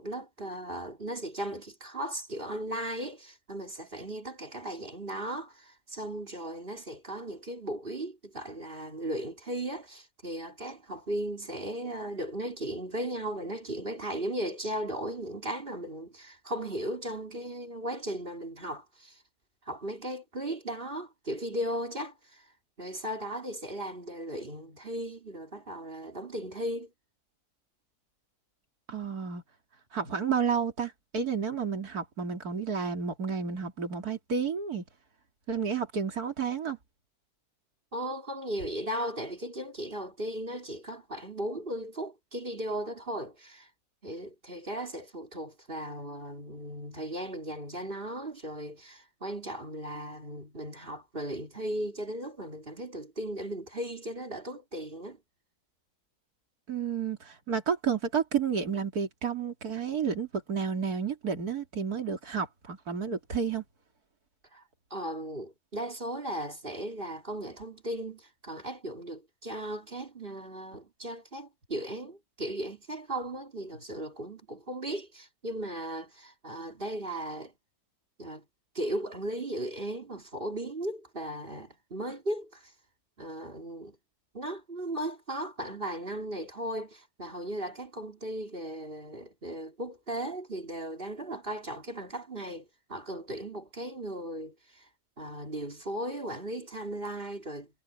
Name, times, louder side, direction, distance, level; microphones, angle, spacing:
voice 1, 0.0-19.2 19.7-22.5 22.8-26.9 37.9-43.7 44.0-55.2 64.5-64.6 64.9-77.5 78.2-78.4 78.7-82.7 83.2-84.0 84.3-94.9 95.2-97.7, right 1 dB, 35° right, 4.1 m, -37 dB
voice 2, 28.9-29.4 29.9-34.8 35.5-36.8 56.7-63.6, right 6 dB, 75° right, 3.4 m, -31 dB
omnidirectional pair, 1.6 m